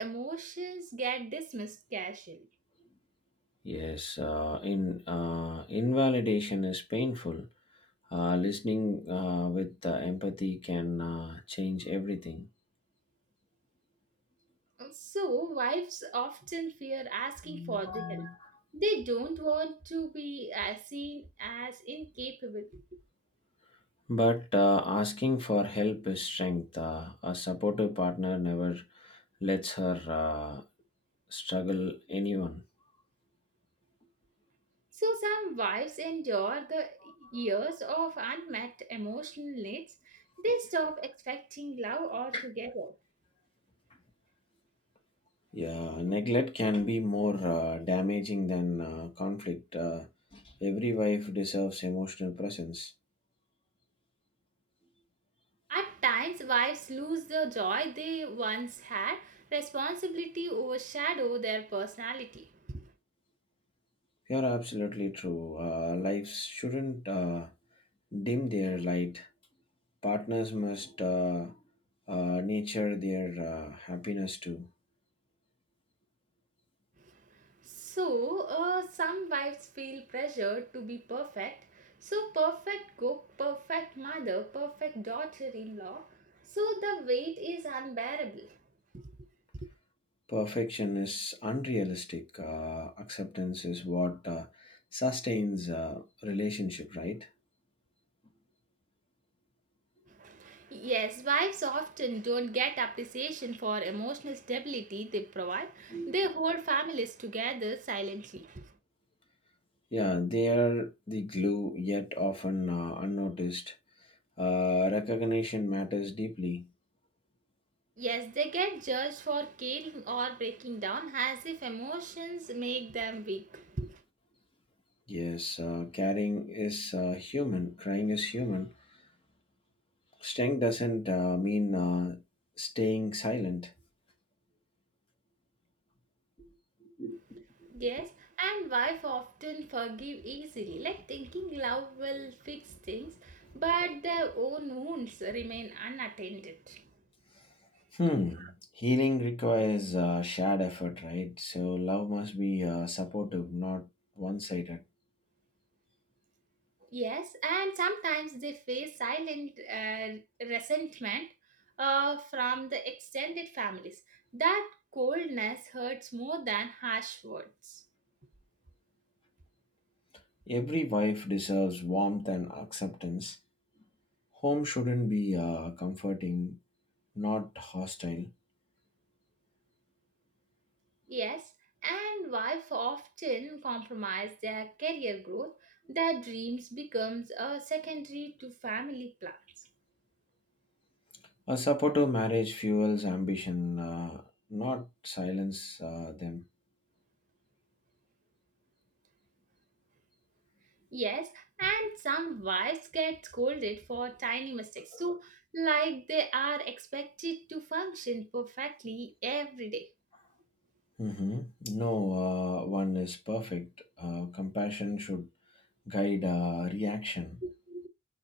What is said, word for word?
Emotions get dismissed casually. Yes, uh, in uh, invalidation is painful. Uh, listening uh, with uh, empathy can uh, change everything. So, wives often fear asking for the help. They don't want to be uh, seen as incapable. But uh, asking for help is strength. Uh, a supportive partner never lets her uh, struggle anyone. So, some wives endure the years of unmet emotional needs. They stop expecting love altogether. Yeah, neglect can be more uh, damaging than uh, conflict. Uh, every wife deserves emotional presence. At times, wives lose the joy they once had. Responsibility overshadow their personality. You're absolutely true. Uh, lives shouldn't uh, dim their light. Partners must uh, uh, nurture their uh, happiness too. So, uh, some wives feel pressure to be perfect. So, perfect cook, perfect mother, perfect daughter in law. So, the weight is unbearable. Perfection is unrealistic. Uh, acceptance is what uh, sustains uh, relationship, right? Yes, wives often don't get appreciation for emotional stability they provide. They hold families together silently. Yeah, they are the glue, yet often uh, unnoticed. Uh, recognition matters deeply. Yes, they get judged for caring or breaking down as if emotions make them weak. Yes, uh, caring is uh, human, crying is human. Strength doesn't uh, mean uh, staying silent. Yes, and wife often forgive easily, like thinking love will fix things, but their own wounds remain unattended. Hmm. Healing requires uh, shared effort, right? So love must be uh, supportive, not one-sided. Yes, and sometimes they face silent uh, resentment uh, from the extended families. That coldness hurts more than harsh words. Every wife deserves warmth and acceptance. Home shouldn't be uh, comforting, not hostile. Yes, and wife often compromise their career growth. Their dreams becomes a secondary to family plans. A supportive marriage fuels ambition, uh, not silence uh, them. Yes, and some wives get scolded for tiny mistakes. So, like they are expected to function perfectly every day. Mhm. No uh, one is perfect. Uh, compassion should guide uh, reaction.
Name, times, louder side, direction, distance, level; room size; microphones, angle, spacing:
voice 1, 0.0-2.5 14.8-18.3 18.7-22.8 35.0-39.9 40.4-42.9 55.7-62.8 77.6-86.1 86.5-88.5 88.9-89.0 100.2-108.7 118.0-124.0 137.7-146.8 156.9-161.3 161.8-164.0 164.3-167.5 181.1-181.5 181.8-185.5 185.9-189.4 200.9-209.9 217.4-217.9, right 4 dB, 40° right, 0.8 m, -34 dB
voice 2, 3.6-7.5 8.1-12.5 17.5-18.5 24.1-30.6 31.3-32.6 42.3-42.5 45.5-50.1 50.3-52.9 64.3-67.5 68.1-69.3 70.0-71.6 72.1-74.7 90.3-97.3 105.9-106.1 109.9-113.7 114.4-116.7 125.1-128.7 130.2-132.2 132.6-133.7 136.8-137.2 143.5-143.6 147.9-153.9 154.2-154.8 170.5-173.4 174.4-176.6 177.2-178.3 191.5-194.2 194.5-196.4 211.0-213.7 214.0-215.3 215.9-217.4, left 2 dB, 30° left, 0.9 m, -31 dB
7.3 x 5.4 x 2.9 m
head